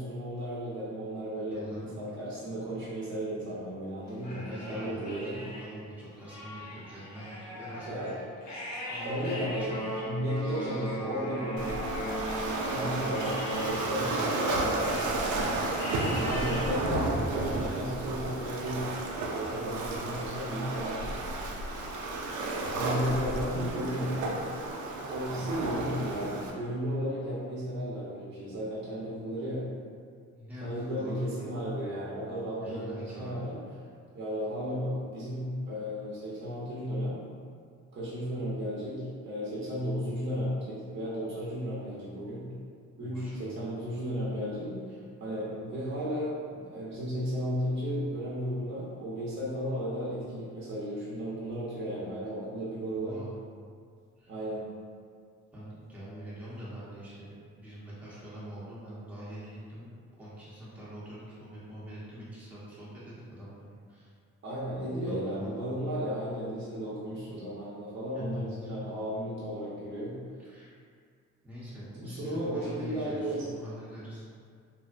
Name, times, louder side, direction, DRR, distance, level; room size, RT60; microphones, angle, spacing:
voice 1, 0.0-5.4 7.9-8.1 9.0-9.7 10.0-11.7 12.7-14.1 16.2-18.9 19.2-21.2 22.7-24.3 25.1-29.6 30.6-33.5 34.1-37.2 37.9-42.5 43.0-53.2 54.3-54.7 64.4-70.2 72.0-73.5, equal, 40° right, -8 dB, 0.7 m, -34 dB
voice 2, 1.5-2.0 4.3-8.1 8.9-9.8 10.6-11.3 13.0-13.2 13.5-15.4 15.9-18.0 19.5-20.2 30.3-31.2 32.6-33.5 43.0-43.6 52.9-53.3 54.2-54.3 55.5-59.9 60.2-64.1 65.1-65.7 68.1-68.7 70.4-70.7 71.4-74.3, equal, 5° right, -11 dB, 0.9 m, -44 dB
Livestock farm animals working animals, 4.1-5.7 6.1-12.7 13.1-15.3 15.7-16.7 17.2-17.6 18.2-19.3, left 1 dB, 65° left, 0.8 m, -42 dB
Electric guitar, 9.7-17.6, right 1 dB, 25° left, 0.4 m, -39 dB
Waves surf, 11.6-26.5, right 2 dB, 75° right, 0.4 m, -32 dB
2.6 x 2.0 x 2.4 m, 2.1 s
cardioid pair, 90°, 30 cm